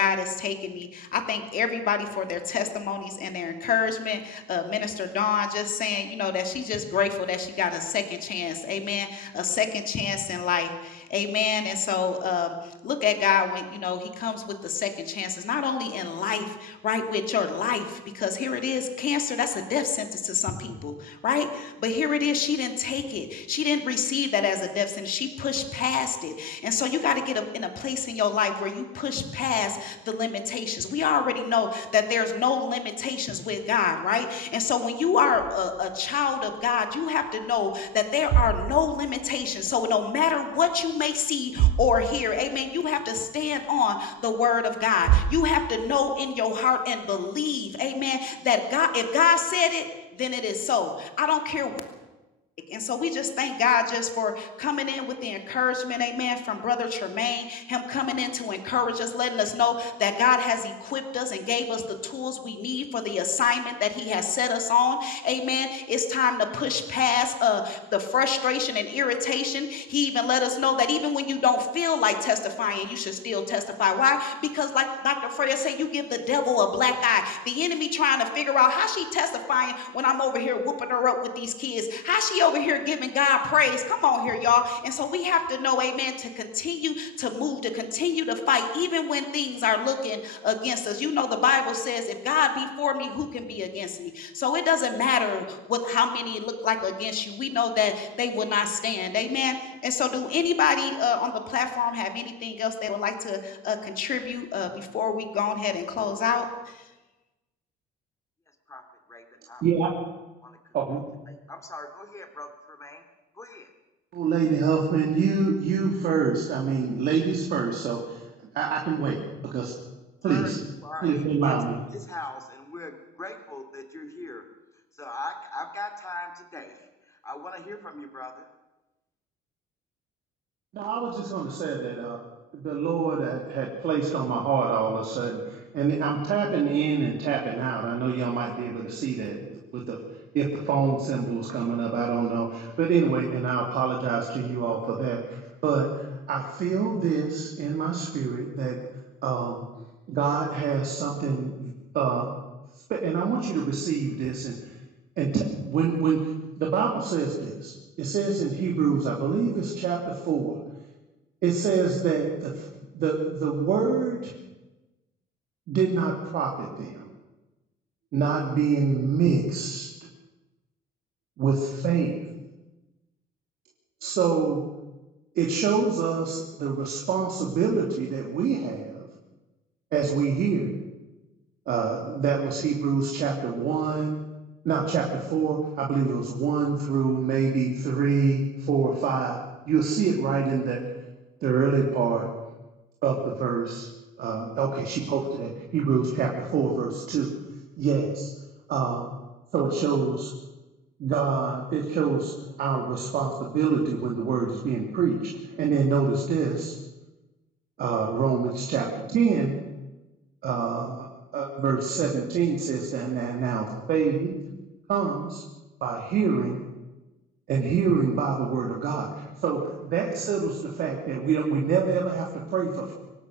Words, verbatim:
God is taking me. I thank everybody for their testimonies and their encouragement. Uh, Minister Dawn just saying, you know, that she's just grateful that she got a second chance. Amen. A second chance in life. Amen. And so um, look at God when, you know, he comes with the second chances, not only in life, right, with your life, because here it is, cancer, that's a death sentence to some people, right? But here it is, she didn't take it. She didn't receive that as a death sentence. She pushed past it. And so you got to get a, in a place in your life where you push past the limitations. We already know that there's no limitations with God, right? And so when you are a, a child of God, you have to know that there are no limitations. So no matter what you may see or hear, amen, you have to stand on the word of God. You have to know in your heart and believe, amen, that God, if God said it, then it is so. I don't care what. And so we just thank God just for coming in with the encouragement, amen, from Brother Tremaine, him coming in to encourage us, letting us know that God has equipped us and gave us the tools we need for the assignment that he has set us on. Amen. It's time to push past uh, the frustration and irritation. He even let us know that even when you don't feel like testifying, you should still testify. Why? Because like Doctor Freddie said, you give the devil a black eye. The enemy trying to figure out how she testifying when I'm over here whooping her up with these kids. How she over here giving God praise. Come on here, y'all. And so we have to know, amen, to continue to move, to continue to fight, even when things are looking against us. You know, the Bible says, if God be for me, who can be against me? So it doesn't matter what, how many look like against you. We know that they will not stand. Amen. And so do anybody uh, on the platform have anything else they would like to uh, contribute uh, before we go ahead and close out? Yes, Prophet Raven. I yeah. want to oh. I'm sorry. Go ahead, Brother Tremaine. Go ahead. Oh, Lady Huffman, you you first. I mean, ladies first. So I, I can wait because please, right. please allow me. This house, and we're grateful that you're here. So I, I've got time today. I want to hear from you, brother. No, I was just going to say that uh, the Lord had, had placed on my heart all of a sudden, and I'm tapping in and tapping out. I know y'all might be able to see that with the if the phone symbol is coming up, I don't know. But anyway, and I apologize to you all for that. But I feel this in my spirit that um, God has something, uh, and I want you to receive this. And, and t- when when the Bible says this, it says in Hebrews, I believe it's chapter four, it says that the, the, the word did not profit them, not being mixed with faith. So it shows us the responsibility that we have as we hear. Uh, that was Hebrews chapter one, now chapter four, I believe it was one through maybe three, four, five. You'll see it right in the, the early part of the verse. Uh, okay, she posted it, Hebrews chapter four, verse two. Yes. Uh, so it shows God, it shows our responsibility when the word is being preached. And then notice this, uh, Romans chapter ten, uh, uh, verse seventeen says that now, now faith comes by hearing, and hearing by the word of God. So that settles the fact that we don't, we never ever have to pray for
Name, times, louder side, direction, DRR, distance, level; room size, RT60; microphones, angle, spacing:
voice 1, 0.0-49.9 50.1-51.8 52.7-99.6 99.8-106.8, left 7 dB, 55° left, 7 dB, 2.8 m, -26 dB
sound 1, 35.3-37.0 37.3-37.6 38.1-39.9 40.2-40.9 41.1-41.2 41.5-42.5 42.9-43.0 43.6-43.7 44.7-44.8 45.0-46.0, right 11 dB, 90° right, 1.6 m, -27 dB
voice 2, 108.7-109.6 110.4-110.6 111.3-113.0 113.3-113.7 120.2-124.4 124.9-128.5, left 2 dB, 15° left, 6 dB, 3.2 m, -39 dB
voice 3, 109.6-109.9 110.7-111.1 114.1-118.2 118.5-119.2 119.5-119.7 120.2-120.6 121.0-121.8 130.7-132.2 132.5-139.4 139.7-140.0 140.3-148.8 149.2-149.7 150.1-152.3 152.9-154.7 155.2-160.6 161.4-162.7 162.9-164.3 165.7-167.1 168.1-169.9 171.4-172.2 174.0-174.6 175.3-179.1 179.9-180.7 181.7-184.2 184.6-189.4 189.7-190.9 191.4-192.3 193.0-193.9 194.2-197.3 197.8-198.3 198.7-199.1 199.5-200.3 201.0-202.3 202.6-206.7 207.8-209.6 210.4-211.1 211.3-214.4 214.9-215.4 215.8-216.6 217.5-222.9, right 5 dB, 65° right, 0 dB, 3.1 m, -26 dB
25.0 x 18.0 x 6.6 m, 1.0 s
cardioid pair, 110°, 17 cm